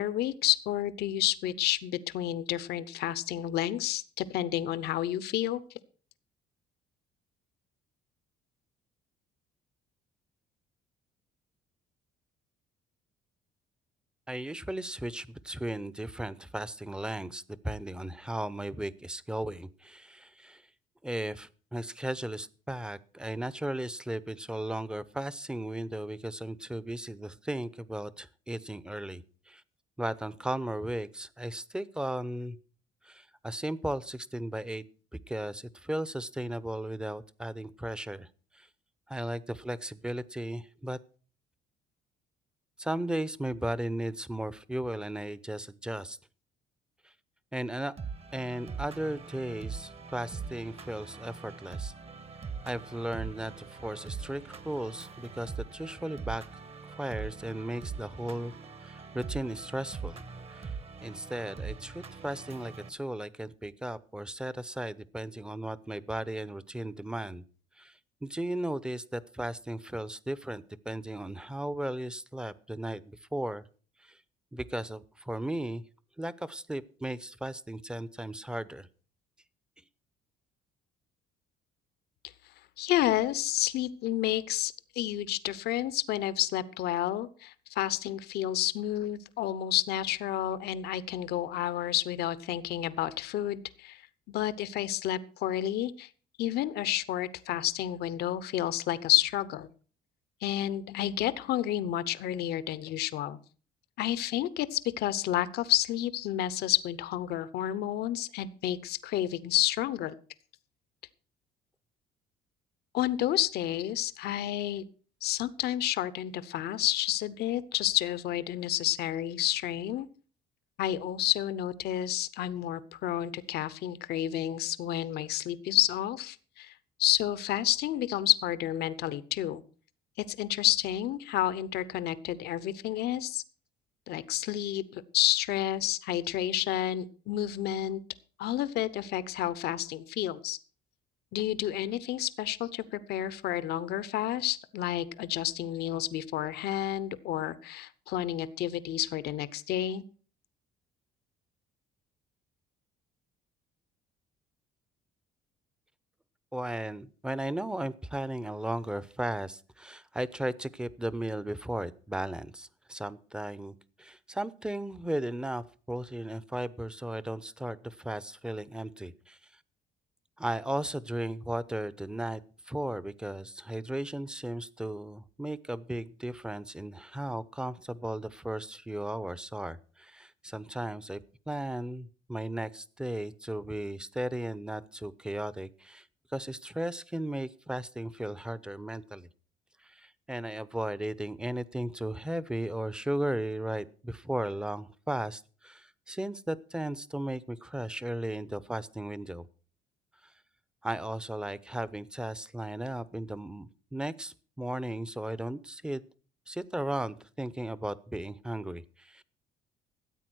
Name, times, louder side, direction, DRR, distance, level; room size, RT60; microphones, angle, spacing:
voice 1, 0.0-5.6 82.8-94.0 94.3-96.1 96.4-99.7 100.4-103.4 104.0-110.1 112.9-114.9 115.2-120.1 120.8-126.7 127.0-129.6 130.2-133.4 134.1-138.0 138.4-140.6 141.3-150.0, left 13 dB, 75° left, 16 dB, 0.9 m, -30 dB
voice 2, 14.3-20.6 21.0-29.6 30.0-32.6 33.0-34.8 35.3-38.3 38.5-38.7 39.1-41.0 42.8-46.2 47.0-47.1 47.5-47.9 48.3-51.9 52.6-56.4 56.9-58.6 58.8-60.2 60.5-60.8 61.0-67.4 67.8-73.6 74.0-74.2 74.5-75.8 76.2-78.9 156.5-169.4 170.4-181.2 181.5-186.1 186.3-189.3 189.8-199.5 200.2-200.3 200.8-206.1 206.5-209.2, right 1 dB, 5° right, 18 dB, 0.7 m, -36 dB
Strings & Piano, 48.0-62.9, right 5 dB, 35° right, 1.3 m, -42 dB
14.0 x 8.6 x 6.2 m, 0.40 s
cardioid pair, 110°, 17 cm